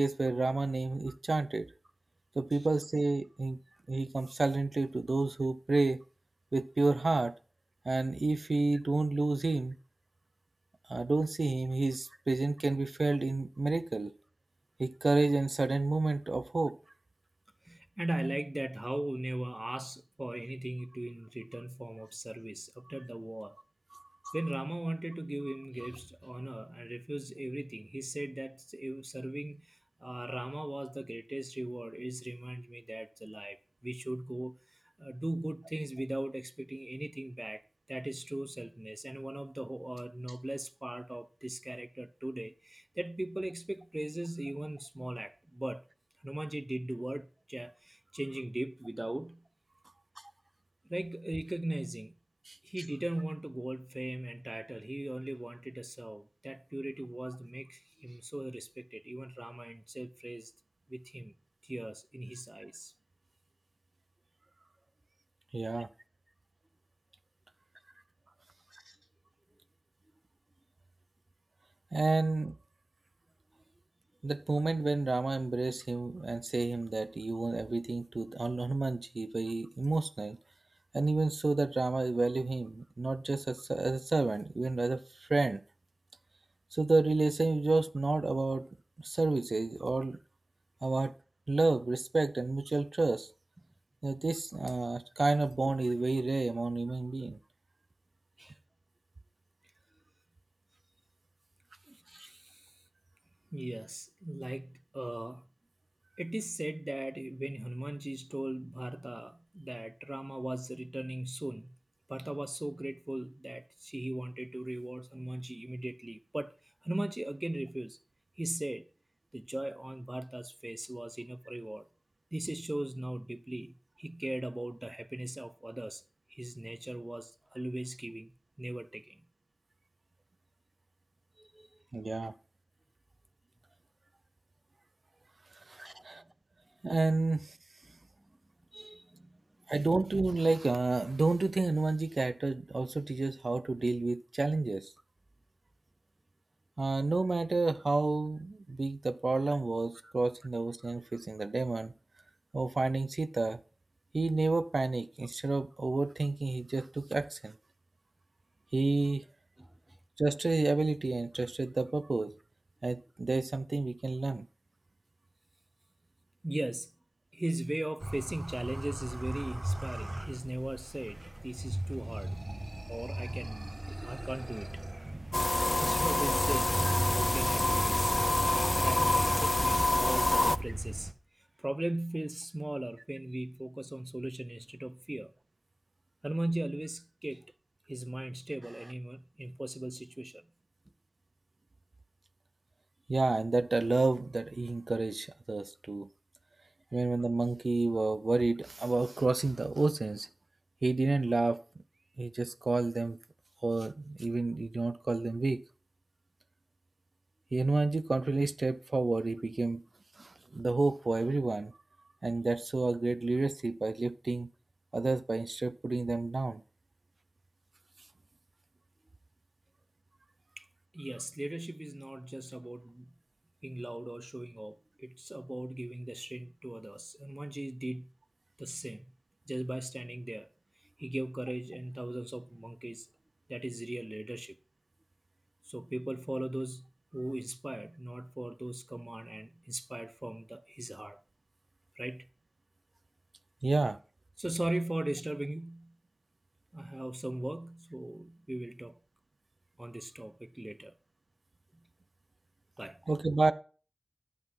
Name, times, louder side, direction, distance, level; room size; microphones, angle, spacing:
voice 1, 0.0-1.7 2.4-3.6 3.9-6.0 6.5-7.3 7.8-9.8 10.9-14.1 14.8-16.8 23.9-24.0 52.5-52.6 65.5-65.9 71.9-72.6 74.2-80.4 80.9-85.6 86.7-88.7 89.0-90.2 90.8-91.1 91.5-93.3 94.0-97.4 131.9-132.3 135.7-136.2 136.8-137.6 139.7-144.9 146.8-151.9 152.5-153.6 154.1-157.5 158.7-159.2 160.2-162.3 162.8-164.5 193.1-196.1 196.9-200.3 200.8-201.6 202.2-203.2 203.6-205.6 207.5-209.8 210.2-211.7 212.2-214.5 214.9-216.6 243.6-244.0 253.1-253.5, right 3 dB, 85° right, 0.6 m, -30 dB
voice 2, 17.6-23.6 24.2-34.6 35.0-37.6 37.9-45.9 46.2-49.4 50.1-50.3 50.8-52.2 52.6-60.5 60.9-61.3 61.6-62.9 65.8-65.9 68.7-69.0 98.4-98.6 101.9-102.7 103.5-105.4 106.2-111.7 112.1-116.5 116.8-118.0 118.4-118.9 119.3-121.9 122.3-126.0 126.3-128.3 128.6-129.3 131.4-131.7 135.8-136.3 137.9-138.0 138.7-139.4 150.0-150.1 159.6-160.0 166.4-166.9 167.3-172.4 172.9-174.8 175.8-176.8 177.1-178.2 178.7-181.1 181.6-185.3 186.2-187.5 187.9-190.5 220.6-220.7 220.9-223.1 223.6-228.1 228.6-229.0 229.5-230.5 231.0-233.1 233.5-234.6 235.7-236.9 237.1-241.2 242.0-242.3 244.4-246.0 246.7-249.0 249.8-250.9 251.7-251.8 252.8-253.1, right 1 dB, 30° right, 0.9 m, -39 dB
sound 1, 168.0-181.1, right 1 dB, 45° right, 1.4 m, -37 dB
sound 2, 175.3-180.6, left 1 dB, 40° left, 0.7 m, -27 dB
12.0 x 8.2 x 5.6 m
wide cardioid pair, 60°, 0 cm